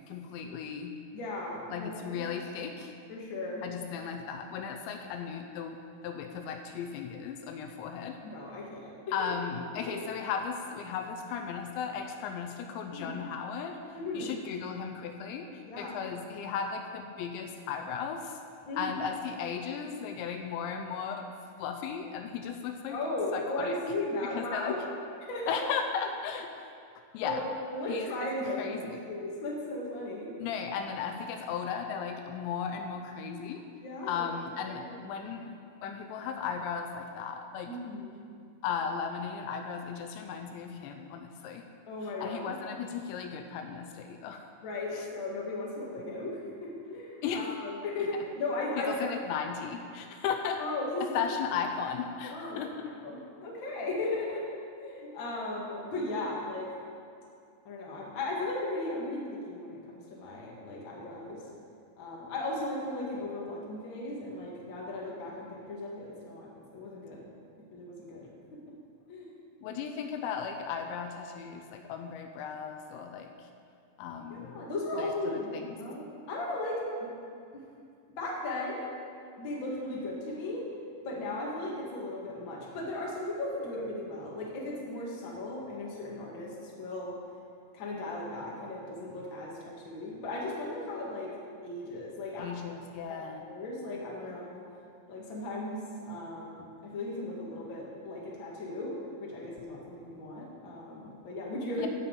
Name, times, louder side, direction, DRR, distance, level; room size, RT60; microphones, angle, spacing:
voice 1, 0.1-0.9 1.7-2.9 3.6-8.2 9.1-18.4 18.8-21.3 21.6-23.0 23.3-23.8 24.3-24.7 25.5-26.7 27.1-27.4 27.9-28.1 28.6-29.0 30.4-33.6 34.0-35.5 35.8-37.7 38.6-41.6 42.0-44.4 44.9-45.1 47.2-47.5 48.0-48.1 48.8-50.6 51.1-52.7 69.6-73.5 74.0-74.6 75.0-75.8 92.4-93.4 101.8-101.9, left 7 dB, 85° left, 4 dB, 2.8 m, -36 dB
voice 2, 1.1-2.4 3.1-3.7 8.2-9.3 9.9-10.0 12.9-13.1 13.9-14.4 15.7-16.0 18.6-18.9 22.9-24.8 25.3-25.6 27.2-27.4 27.7-30.3 33.8-34.3 34.6-35.0 37.6-38.2 41.9-42.5 44.6-49.1 50.6-51.2 52.3-52.6 53.0-54.4 54.8-56.7 57.6-61.4 62.0-66.5 66.7-67.2 67.7-68.6 69.1-69.3 69.6-69.8 74.3-76.8 77.5-77.6 78.2-78.9 79.4-80.6 81.0-87.1 87.7-91.3 91.6-92.5 93.1-94.6 95.1-98.9 99.2-101.9, left 2 dB, 60° left, -4 dB, 1.2 m, -36 dB
15.5 x 7.4 x 4.0 m, 2.4 s
omnidirectional pair, 5.4 m